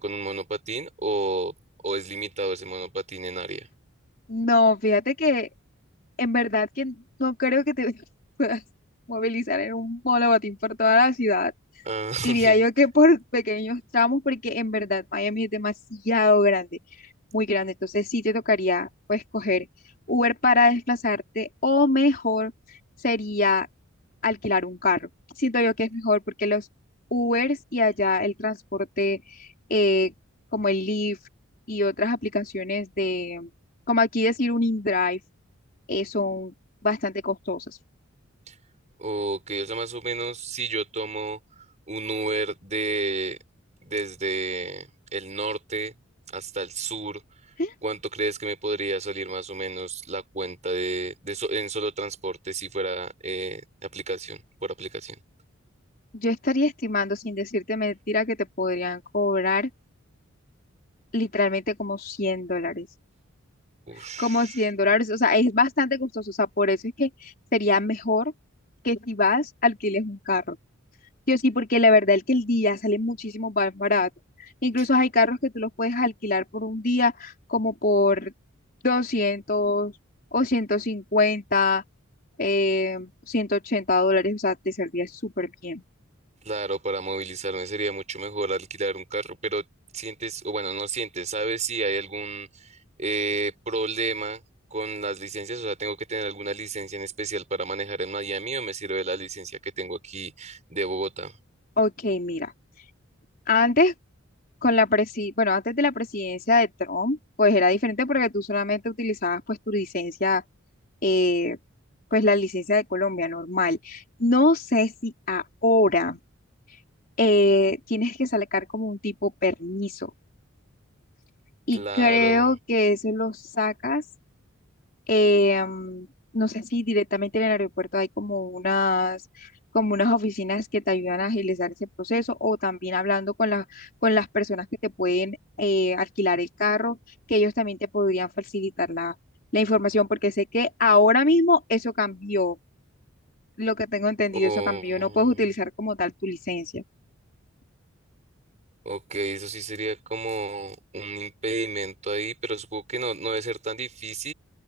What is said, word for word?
con un monopatín o, o es limitado ese monopatín en área? No, fíjate que en verdad que no creo que te puedas movilizar en un monopatín por toda la ciudad. Ah, Diría yo que por pequeños tramos, porque en verdad Miami es demasiado grande, muy grande. Entonces sí te tocaría pues coger Uber para desplazarte o mejor sería alquilar un carro. Siento yo que es mejor porque los Ubers y allá el transporte eh, como el Lyft y otras aplicaciones de, como aquí decir un InDrive, eh, son bastante costosas. o que, o sea, más o menos si yo tomo un Uber de desde el norte hasta el sur, ¿cuánto crees que me podría salir más o menos la cuenta de, de so- en solo transporte si fuera eh, aplicación, por aplicación? Yo estaría estimando, sin decirte mentira, que te podrían cobrar literalmente como cien dólares. Como Ush. cien dólares, o sea, es bastante costoso, o sea, por eso es que sería mejor que si vas, alquiles un carro. Yo sí, porque la verdad es que el día sale muchísimo más barato. Incluso hay carros que tú los puedes alquilar por un día como por doscientos o ciento cincuenta, eh, ciento ochenta dólares, o sea, te saldría súper bien. Claro, para movilizarme sería mucho mejor alquilar un carro, pero sientes, o bueno, no sientes, ¿sabes si hay algún eh, problema con las licencias? O sea, ¿tengo que tener alguna licencia en especial para manejar en Miami o me sirve la licencia que tengo aquí de Bogotá? Ok, mira, antes con la presi, bueno, antes de la presidencia de Trump, pues era diferente porque tú solamente utilizabas pues tu licencia, eh, pues la licencia de Colombia normal. No sé si ahora eh, tienes que sacar como un tipo permiso y Claro, creo que eso lo sacas, eh, mm, no sé si directamente en el aeropuerto hay como unas, como unas oficinas que te ayudan a agilizar ese proceso o también hablando con la, con las personas que te pueden eh, alquilar el carro, que ellos también te podrían facilitar la, la información, porque sé que ahora mismo eso cambió, lo que tengo entendido, eso cambió, no puedes o utilizar como tal tu licencia. ok, eso sí sería como un impedimento ahí, pero supongo que no, no debe ser tan difícil.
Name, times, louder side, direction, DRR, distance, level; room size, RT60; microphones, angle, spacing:
voice 1, 0.0-1.5 1.8-3.7 11.9-12.6 38.5-38.6 39.0-41.4 41.9-43.4 43.8-45.9 46.3-47.2 47.8-53.6 53.9-55.2 63.9-64.6 74.8-74.9 86.4-89.6 89.9-94.4 94.7-101.4 121.7-122.5 144.3-145.4 148.9-154.3, right 3 dB, 35° right, 7.0 m, -31 dB
voice 2, 4.3-5.5 6.2-8.0 8.4-8.6 9.1-11.5 12.2-16.7 17.3-19.7 20.1-22.5 23.0-23.7 24.2-25.1 25.4-26.6 27.1-29.2 29.7-30.1 30.5-31.2 31.7-33.5 33.9-35.2 35.9-36.5 36.8-37.8 47.6-47.7 56.1-59.7 61.1-62.9 64.2-67.1 67.5-68.3 68.8-70.6 71.3-74.1 74.6-78.3 78.8-79.9 80.3-81.8 82.4-85.8 101.8-102.5 103.5-103.9 104.6-110.4 111.0-111.6 112.1-116.2 117.2-120.1 121.7-124.0 125.1-126.1 126.3-129.2 129.7-137.0 137.3-139.1 139.5-142.6 143.6-146.8, left 2 dB, 45° left, 4.6 m, -23 dB
open air
head